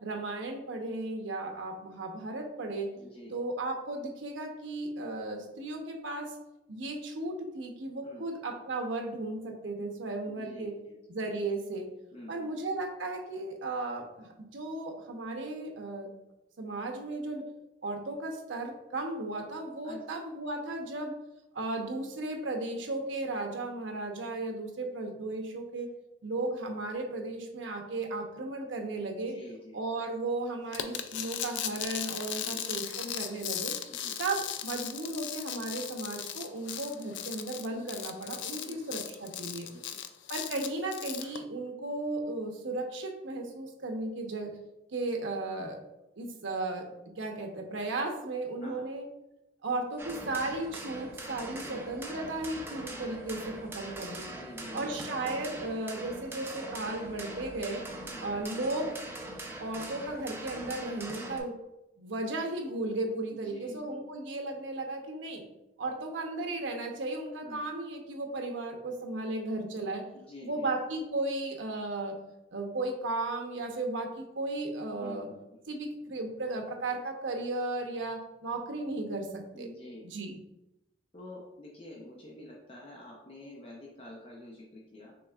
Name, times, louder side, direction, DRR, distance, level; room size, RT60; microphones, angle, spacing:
voice 1, 0.0-2.9 3.3-6.4 6.7-10.7 11.1-11.9 12.3-16.1 16.6-17.5 17.8-21.1 21.5-25.9 26.2-29.3 29.7-33.7 34.2-39.7 40.3-44.5 44.9-45.8 46.2-46.9 47.2-49.0 49.6-54.3 54.7-57.8 58.2-58.9 59.6-61.6 62.0-65.4 65.8-70.0 70.4-72.2 72.5-75.3 75.7-79.7 80.0-80.3, right 2 dB, 85° right, 3 dB, 0.8 m, -35 dB
voice 2, 3.0-3.3 8.0-8.2 10.3-11.0 12.1-12.5 19.8-20.0 29.3-29.8 32.4-32.6 33.9-34.2 38.6-39.0 39.7-40.0 48.6-48.9 51.5-51.8 54.2-55.4 58.0-58.2 63.3-64.1 67.4-67.6 70.1-70.7 75.0-75.4 79.5-80.1 81.1-85.1, left 1 dB, 30° left, -2 dB, 0.6 m, -48 dB
sound 1, 30.7-41.4, left 9 dB, 75° left, 0.4 m, -37 dB
sound 2, 50.0-61.4, right 1 dB, 10° right, 0.5 m, -42 dB
6.0 x 3.5 x 2.4 m, 0.91 s
head